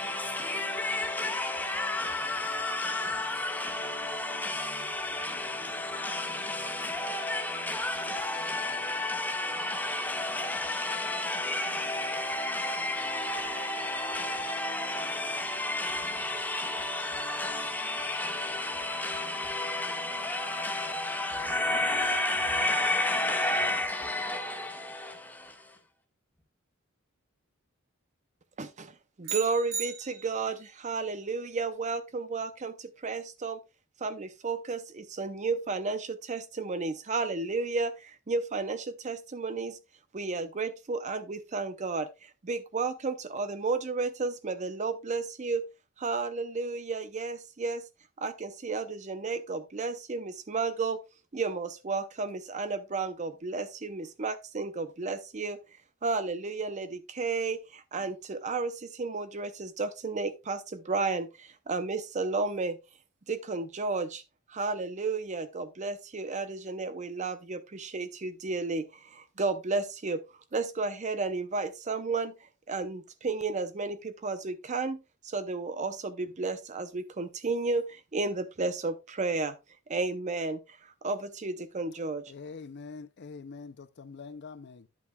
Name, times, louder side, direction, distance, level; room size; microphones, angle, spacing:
voice 1, 0.0-25.8, left 2 dB, 10° left, 1.5 m, -31 dB
voice 2, 28.6-33.6 34.0-39.8 40.1-45.6 46.0-47.8 48.2-51.0 51.3-55.6 56.0-62.8 63.3-64.2 64.5-70.2 70.5-72.3 72.7-75.0 75.2-79.6 79.9-82.2, right 3 dB, 35° right, 0.6 m, -32 dB
sound 1, 29.2-30.7, right 7 dB, 75° right, 2.6 m, -37 dB
voice 3, 82.3-84.9, left 4 dB, 55° left, 0.5 m, -44 dB
10.0 x 8.3 x 2.3 m
head